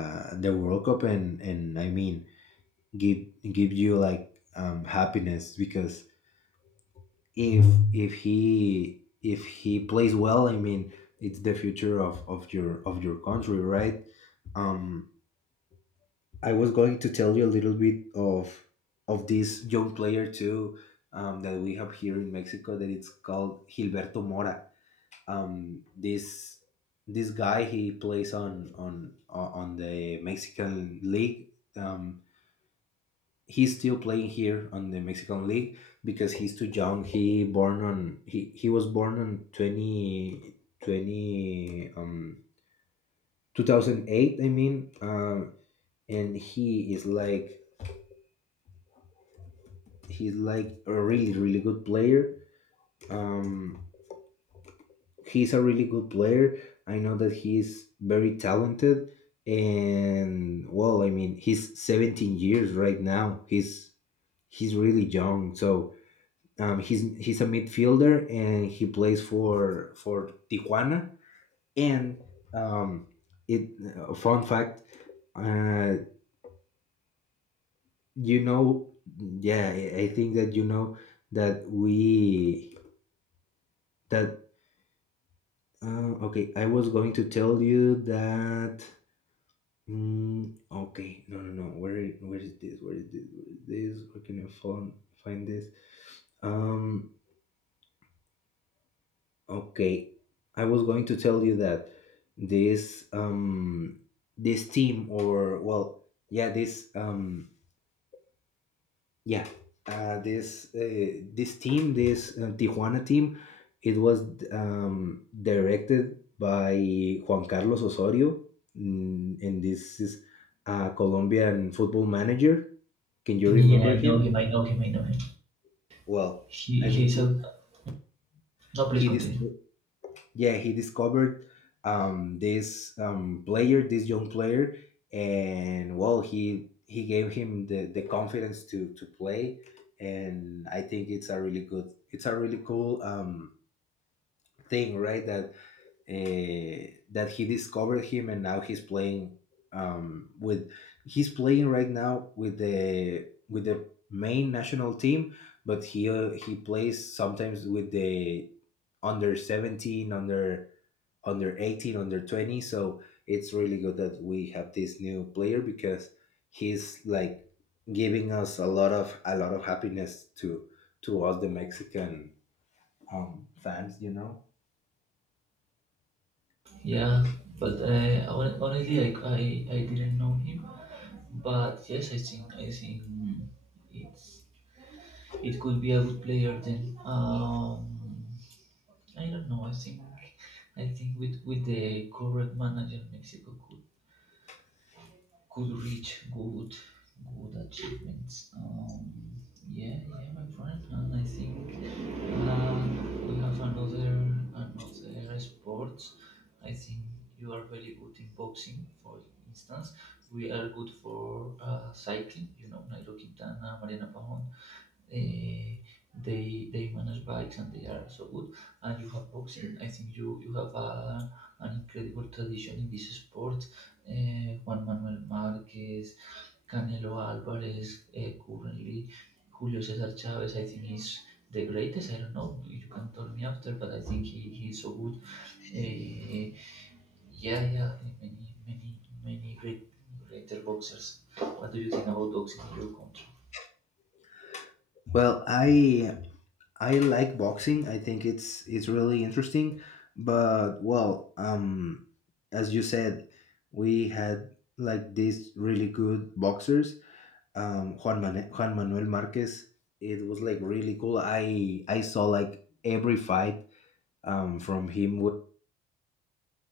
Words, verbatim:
uh, the World Cup, and and I mean give give you like um, happiness, because if if he if he plays well, I mean it's the future of, of your of your country, right? Um, I was going to tell you a little bit of of this young player too, um, that we have here in Mexico, that it's called Gilberto Mora. Um, this this guy, he plays on on on the Mexican league. Um, he's still playing here on the Mexican league because he's too young. He born on he, he was born on twenty twenty um two thousand eight, I mean, um and he is like he's like a really really good player. Um he's a really good player. I know that he's very talented, and well, I mean, he's seventeen years right now. He's he's really young. So um, he's he's a midfielder, and he plays for for Tijuana. And um, it uh, fun fact, uh, you know, yeah, I I think that you know that we that uh, okay. I was going to tell you that. Mm, okay, no, no, no. Where, where is this? Where is this? Where is this? Where can I find find this? Um, okay, I was going to tell you that this um this team, or well, yeah, this um yeah, uh, this uh, this team, this uh, Tijuana team, it was um directed by Juan Carlos Osorio, mm, and this is a Colombian football manager. Can you Yeah, remember I know him? him. I know him. I know him. Well, He I mean, he's a no. Please he dis- continue. yeah, he discovered um, this um, player, this young player, and well, he he gave him the, the confidence to to play, and I think it's a really good, it's a really cool um, thing, right? That uh, that he discovered him, and now he's playing um, with he's playing right now with the with the main national team, but he uh, he plays sometimes with the under seventeen, under under eighteen, under twenty. So it's really good that we have this new player, because he's like giving us a lot of a lot of happiness to to us, the Mexican um, fans, you know. Yeah, but uh, hon- honestly, I, I I didn't know him. But yes, I think I think it's it could be a good player then. Um, I don't know. I think I think with with the correct manager, Mexico could could reach good good achievements. Um, yeah, yeah, my friend, and I think uh, we have another another sports. I think you are very good in boxing, for instance. We are good for uh, cycling. You know, Nairo Quintana, Mariana Pajon. Uh, they they manage bikes and they are so good. And you have boxing. I think you you have a, an incredible tradition in this sport. Uh, Juan Manuel Marquez, Canelo Alvarez, uh, currently Julio Cesar Chavez. I think he's the greatest. I don't know. You can tell me after, but I think he, he's so good. Uh, yeah, yeah. Many many many great greater boxers. What do you think about boxing in your country? Well, I I like boxing. I think it's it's really interesting, but well, um, as you said, we had like these really good boxers. Um, Juan Mane- Juan Manuel Marquez. It was like really cool. I I saw like every fight um, from him.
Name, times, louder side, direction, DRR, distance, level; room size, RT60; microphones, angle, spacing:
voice 1, 0.0-2.2 2.9-4.2 4.5-6.0 7.4-8.9 9.2-13.9 14.5-15.0 16.4-18.6 19.1-20.8 21.1-24.6 25.3-26.5 27.1-31.3 31.8-32.1 33.5-40.5 40.8-42.4 43.5-45.5 46.1-48.2 50.1-52.3 53.0-54.2 55.2-59.0 59.5-63.9 64.5-65.9 66.6-71.1 71.8-72.2 72.5-73.0 73.5-76.0 78.2-82.8 84.1-84.3 85.8-88.9 89.9-94.9 95.2-95.6 95.9-97.0 99.5-100.0 100.6-101.8 102.4-103.9 104.4-105.9 106.3-107.4 109.3-109.6 109.9-118.4 118.7-120.2 120.7-122.6 123.3-124.2 126.1-126.3 126.8-127.2 129.0-129.5 130.0-131.4 131.8-134.8 135.1-136.6 136.9-141.9 142.2-143.5 144.7-145.8 146.1-149.3 149.7-153.8 154.1-158.4 159.0-160.6 161.2-163.0 163.3-166.1 166.5-167.3 167.9-170.6 171.0-172.3 173.1-174.4 185.3-185.5 235.6-235.7 243.5-243.7 244.3-244.7 245.1-246.2 246.8-252.0 252.5-253.2 253.7-254.5 254.8-259.6 260.0-262.5 262.8-263.6 264.2-265.3, left 6 dB, 45° left, 7 dB, 1.2 m, -28 dB
voice 2, 123.4-125.3 125.9-126.0 126.5-127.9 128.7-129.5 176.6-183.5 183.9-184.4 184.7-188.7 189.1-193.8 194.1-194.6 194.9-195.2 195.5-239.8 240.0-243.3, right 1 dB, 40° right, 1 dB, 2.7 m, -33 dB
8.2 x 5.1 x 3.9 m, 0.39 s
cardioid pair, 110°, 17 cm